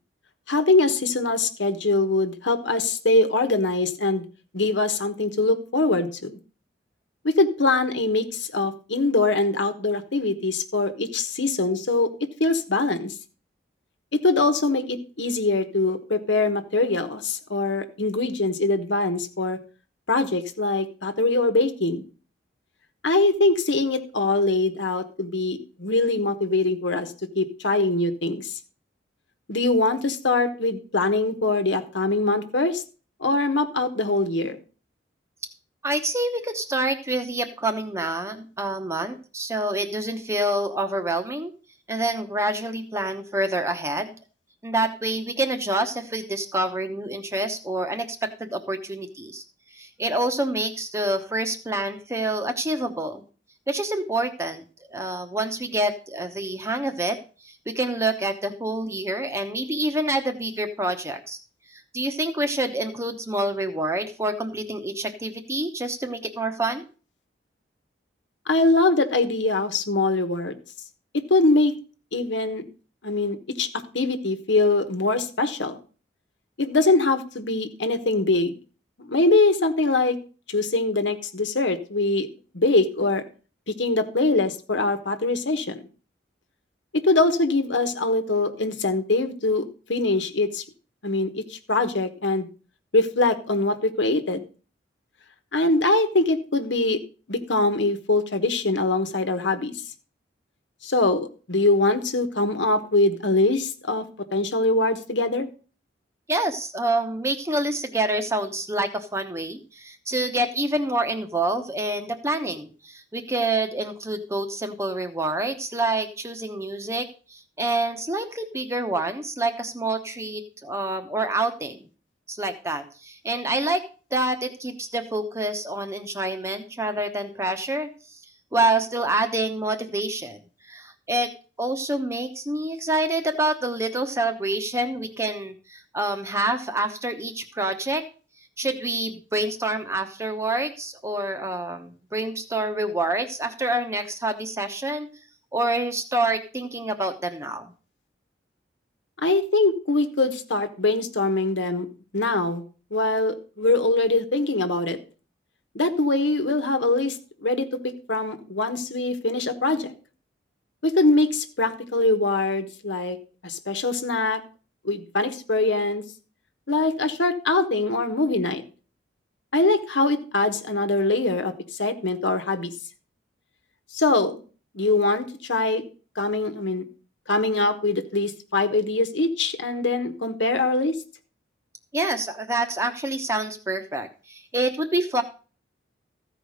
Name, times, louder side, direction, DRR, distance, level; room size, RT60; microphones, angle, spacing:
voice 1, 0.5-4.2 4.5-6.4 7.2-13.1 14.1-19.6 20.1-22.0 23.0-28.5 29.5-32.8 33.2-34.6 68.5-70.6 71.1-71.8 72.1-72.6 73.0-75.8 76.6-78.6 79.0-80.2 80.5-82.3 82.5-83.2 83.7-85.8 86.9-89.6 89.9-90.6 91.0-92.5 92.9-94.4 95.5-97.0 97.3-99.7 100.8-104.0 104.3-105.5 149.2-151.9 152.1-152.6 152.9-155.0 155.7-159.9 160.8-163.2 163.4-164.4 164.8-166.0 166.7-168.6 169.5-172.7 173.9-174.4 174.7-175.8 176.2-176.9 177.3-180.9, left 2 dB, 80° left, 8 dB, 1.3 m, -23 dB
voice 2, 35.8-41.5 41.9-44.1 44.6-49.4 49.7-53.2 53.7-61.4 61.7-66.8 106.3-121.9 122.3-123.8 124.1-128.2 128.5-130.4 130.6-131.3 131.6-138.0 138.6-145.1 145.5-147.7 181.9-185.2, right 1 dB, 15° right, 8 dB, 0.9 m, -27 dB
14.5 x 4.9 x 6.5 m, 0.37 s
head